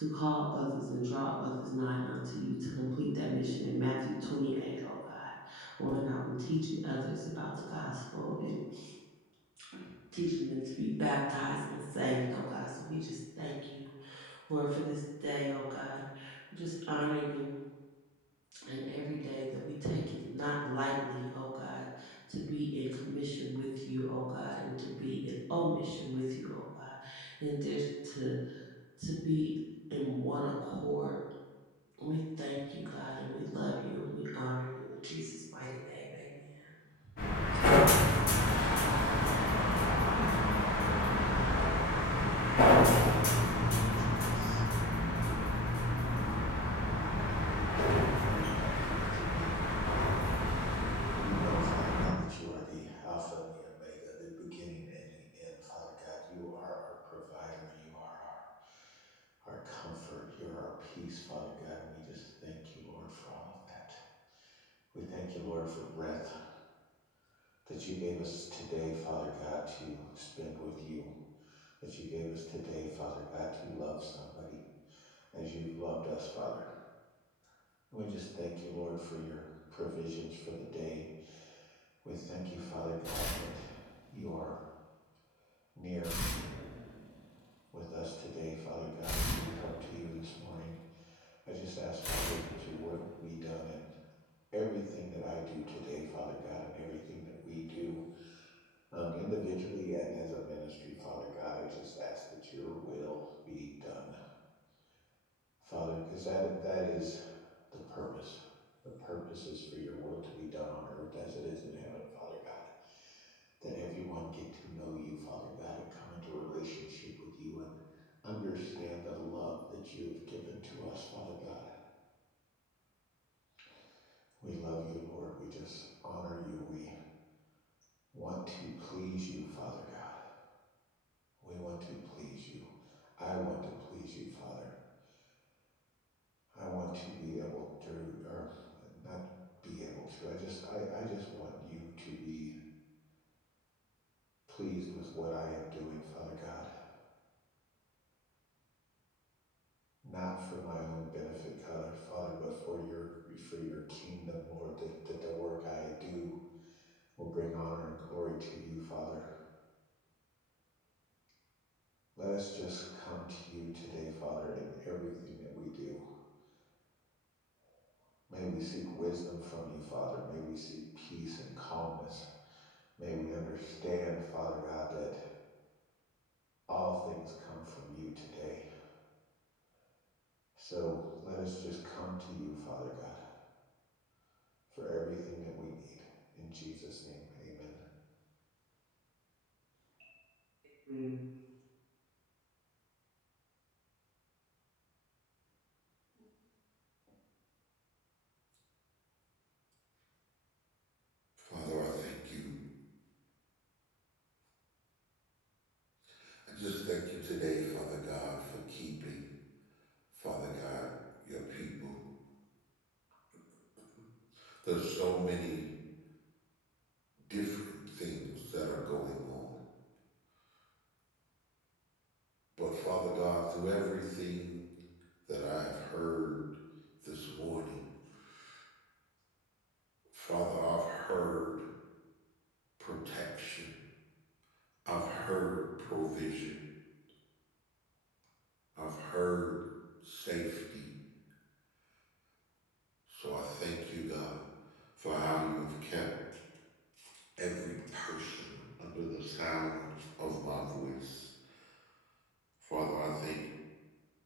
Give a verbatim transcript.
to call others and draw others nigh unto you to complete that mission in Matthew twenty-eight, oh God. Lord God, when teaching others about the gospel and teaching them to be baptized and saved, oh God. So we just thank you, Lord, for this day, oh God. We just honor you. And every day that we take it not lightly, oh God, to be in commission with you, oh God, and to be in omission with you, oh God, and there's to to be in one accord. We thank you, God, and we love you and we honor you in Jesus' mighty name. Amen. Alpha and the Omega, the beginning and the end. Father God, you are our provider. You are our our comfort. You're our peace, Father God, and we just thank you, Lord, for all of that. We thank you, Lord, for breath that you gave us today, Father God, to spend with you, that you gave us today, Father God, to love somebody as you've loved us, Father. We just thank you, Lord, for your provisions for the day. We thank you, Father God, that you are near with us today, Father God. As we come to you this morning, I just ask, Father, that your will be done in everything that I do today, Father God, and everything that we do um, individually and as a ministry, Father God. I just ask that your will be done, Father, because that that is the purpose. The purpose is for your will to be done on earth as it is in heaven, Father God. That everyone get to know you, Father God, and come into relationship with you and understand the love that you have given to us, Father God. We love you, Lord. We just honor you. We want to please you, Father God. We want to please you. I want to please you, Father. I want to be able to, or not be able to, I just, I, I just want you to be pleased with what I am doing, Father God. Not for my own benefit, Father, but for your, for your kingdom, Lord, that, that the work I do will bring honor and glory to you, Father. Let us just come to you today, Father, in everything that we do. May we seek wisdom from you, Father. May we seek peace and calmness. May we understand, Father God, that all things come from you today. So let us just come to you, Father God, for everything that we need. In Jesus' name, amen. Mm. Father, I thank you. I just thank you today, Father God, for keeping, Father God, your people. There's so many different things that are going on. But Father God, through everything that I have heard this morning, Father, I've heard protection. I've heard provision. I've heard safety. So I thank you, God, for how you have kept every person under the sound of my voice. Father, I thank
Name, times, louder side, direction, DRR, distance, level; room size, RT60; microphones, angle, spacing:
voice 1, 0.0-8.9 9.7-17.5 18.6-28.7 29.0-29.5 29.9-31.2 32.0-36.7 37.5-37.6 190.9-191.3, equal, 80° right, -7 dB, 0.4 m, -37 dB
sound 1, 37.2-52.1, left 1 dB, 45° left, 0.5 m, -29 dB
voice 2, 40.1-44.6 47.0-50.1 50.4-50.8 51.2-66.6 67.3-74.6 74.9-76.8 77.4-77.6 77.9-84.7 85.3-85.4 85.7-86.5 87.7-94.1 94.5-98.7 98.9-104.4 104.9-105.0 105.6-108.5 109.0-121.8 123.6-127.0 128.1-130.5 131.4-134.7 135.0-135.3 136.5-139.2 139.6-142.6 144.5-147.0 150.0-159.5 162.2-166.2 168.3-175.3 176.7-179.0 180.5-183.4 184.7-187.9 196.1-196.3, equal, 15° left, -11 dB, 0.8 m, -44 dB
sound 2, 83.0-84.2 86.0-87.4 89.0-90.7 92.0-93.6, left 1 dB, 80° left, 0.7 m, -40 dB
voice 3, 201.4-202.5 206.1-209.3 210.2-210.9 211.2-212.0 214.3-215.7 217.3-219.6 222.6-224.7 225.3-226.4 227.0-227.8 228.1-228.7 230.1-231.7 232.8-233.7 234.9-236.6 238.7-239.6 240.0-240.9 243.1-244.4 244.7-246.1 247.0-247.1 247.4-251.8 252.6-253.5, right 2 dB, 35° right, -6 dB, 0.6 m, -39 dB
2.2 x 2.1 x 2.7 m, 1.3 s
head